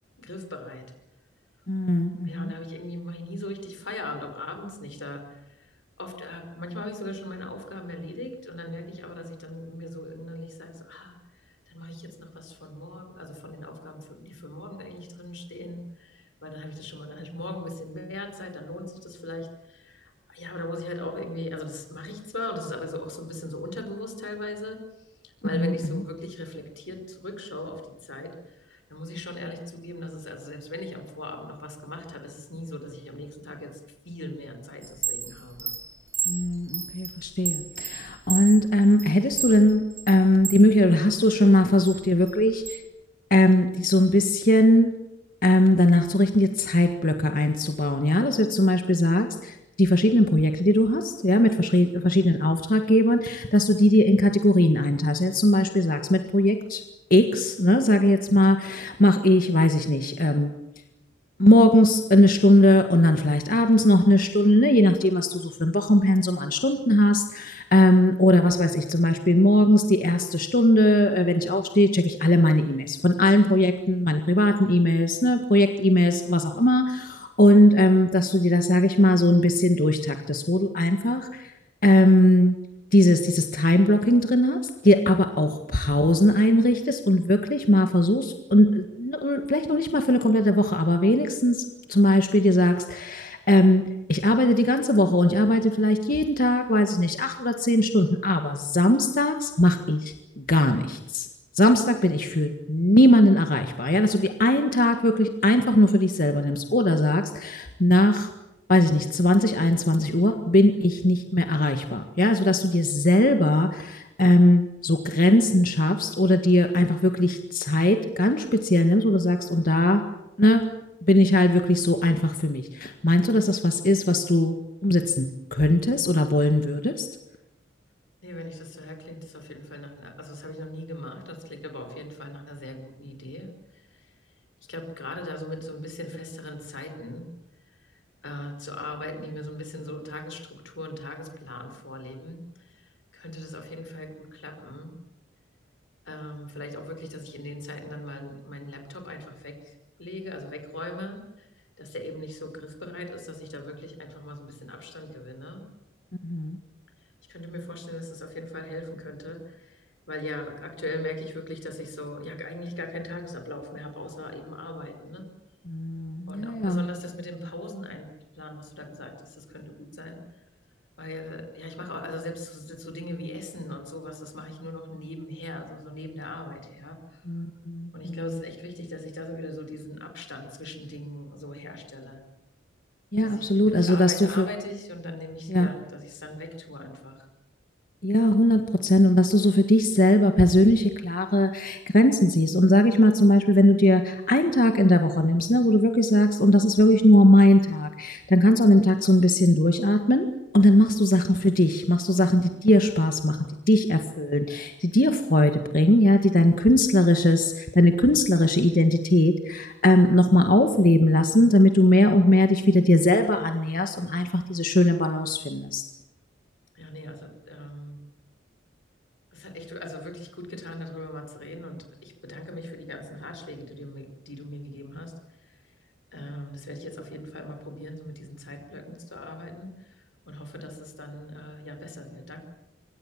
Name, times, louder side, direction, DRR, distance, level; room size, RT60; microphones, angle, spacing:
voice 1, 0.2-0.8 2.2-24.8 25.2-35.7 51.9-52.0 85.3-85.5 102.1-102.2 128.2-134.1 134.7-137.3 137.8-144.9 146.1-151.5 151.8-155.6 157.3-165.3 166.3-168.1 168.3-170.2 171.0-177.2 177.9-182.2 183.2-187.3 216.7-218.0 219.3-225.1 225.4-225.6 226.1-232.4, left 1 dB, 90° left, 7 dB, 5.3 m, -39 dB
voice 2, 1.7-2.5 25.6-25.7 36.3-42.8 43.3-44.9 45.4-56.8 57.1-60.5 61.4-81.5 81.8-82.5 82.9-93.8 94.1-101.3 101.6-108.3 108.7-120.0 120.4-120.7 121.0-124.5 124.8-127.1 156.2-156.6 165.7-166.8 177.3-178.2 183.1-184.5 185.5-185.7 188.0-200.3 200.5-215.8, left 1 dB, 50° left, 6 dB, 1.7 m, -20 dB
Chime, 34.8-40.7 41.1-42.8, right 8 dB, 15° right, 1.4 m, -32 dB
26.0 x 25.0 x 7.4 m, 0.93 s
head